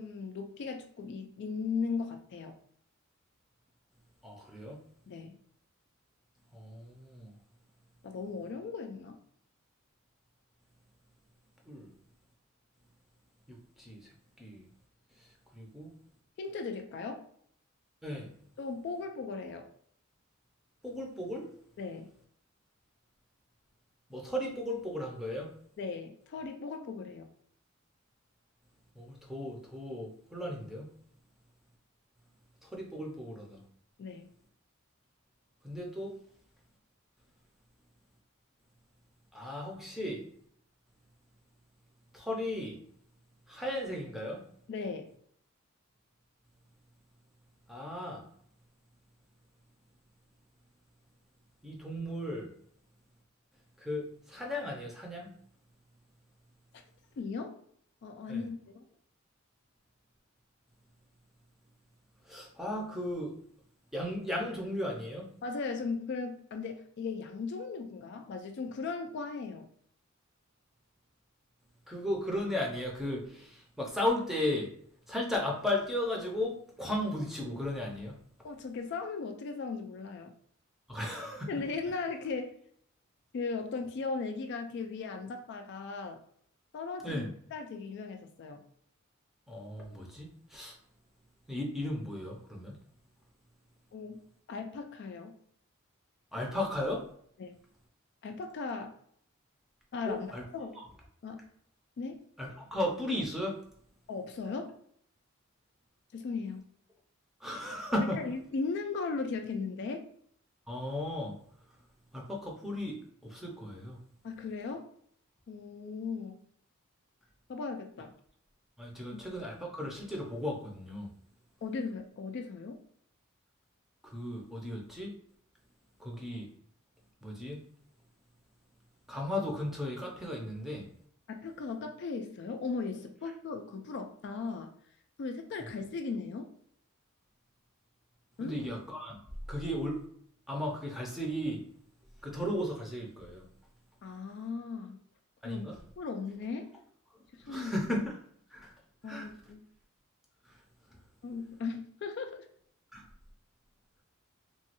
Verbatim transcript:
음, 높이가 조금 이- 있는 것 같아요. 아, 그래요? 네. 어, 나 너무 어려운 거 했나? 뿔, 육지, 새끼, 그리고, 힌트 드릴까요? 네, 좀 뽀글뽀글해요. 뽀글뽀글? 네. 뭐 털이 뽀글뽀글한 거예요? 네. 털이 뽀글뽀글해요. 어, 더, 더 혼란인데요? 털이 뽀글뽀글하다. 네. 근데 또, 아, 혹시 털이 하얀색인가요? 네. 아, 이 동물, 그, 사냥 아니에요, 사냥? 이요? 어, 네. 아닌데요? 아, 그, 양, 양 종류 아니에요? 맞아요. 좀 그런, 아, 근데 이게 양종류인가? 맞아요. 좀 그런 과예요. 그거 그런 애 아니에요? 그, 막 싸울 때 살짝 앞발 뛰어가지고 쾅 부딪히고 그런 애 아니에요? 어, 저게 싸우는 거 어떻게 싸우는지 몰라요. 근데 옛날에 이렇게 그 어떤 귀여운 애기가 이렇게 위에 앉았다가 떨어지는 네. 색깔 되게 유명했었어요. 어, 뭐지? 이, 이름 뭐예요, 그러면? 오, 알파카요. 알파카요? 네. 알파카, 아, 어? 알, 맞나요? 아, 네? 알파카 뿔이 있어요? 어, 없어요? 죄송해요. 아니야, 이- 있는 걸로 기억했는데. 어, 알파카 뿔이 없을 거예요. 아, 그래요? 오, 써봐야겠다. 아니, 제가 최근에 알파카를 실제로 보고 왔거든요. 어디서, 어디서요? 그, 어디였지? 거기, 뭐지? 강화도 근처에 카페가 있는데, 알파카가 카페에 있어요? 어머, 얘 진짜 펄, 그 부럽다. 그리고 색깔이 갈색이네요? 근데 응? 이게 약간, 그게 올, 아마 그게 갈색이, 그 더러워서 갈색일 거예요. 아, 그럼 아닌가? 펄 없네? 죄송해요. 어, 음,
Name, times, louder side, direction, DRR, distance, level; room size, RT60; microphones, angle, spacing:
voice 1, 0.0-2.6 5.1-5.4 8.0-9.2 16.4-17.3 18.6-19.7 21.8-22.1 25.8-27.3 34.0-34.3 44.7-45.1 57.2-57.6 58.0-58.8 65.4-69.7 78.4-80.3 81.5-82.6 83.3-86.2 86.7-88.6 93.9-94.2 94.5-95.4 97.4-97.5 98.2-98.9 99.9-100.8 101.2-101.4 102.0-102.2 104.1-104.8 106.1-106.7 108.1-110.1 114.2-114.9 115.5-116.4 117.5-118.1 119.1-119.2 121.6-122.8 131.3-134.7 135.2-136.5 138.4-138.6 144.0-145.0 145.4-145.7 146.0-146.7 147.4-147.7 149.0-149.7 151.2-152.5, left 4 dB, 55° left, 5 dB, 0.3 m, -37 dB
voice 2, 4.2-4.8 6.5-7.3 11.7-11.9 13.5-14.6 15.5-16.0 18.0-18.3 20.8-21.5 24.1-25.5 29.0-30.9 32.6-33.6 35.6-36.1 39.3-40.2 42.1-42.8 43.5-44.5 47.7-48.2 51.6-52.5 53.8-55.3 58.3-58.4 62.3-63.4 63.9-65.3 71.9-74.7 75.1-78.2 80.9-81.5 87.0-87.3 89.5-90.8 91.5-92.8 96.3-97.0 100.1-100.4 100.7-100.8 102.4-103.6 107.4-108.2 110.7-111.4 112.1-114.0 118.8-121.1 124.0-125.1 126.0-126.5 127.2-127.7 129.1-130.9 138.4-139.2 139.5-140.1 140.5-141.6 142.2-143.5 145.4-145.8 147.5-148.1 148.5-148.7 149.0-149.3 150.5-150.6 152.9-153.0, left 1 dB, ahead, -1 dB, 0.5 m, -35 dB
3.0 x 2.3 x 2.9 m, 0.63 s
head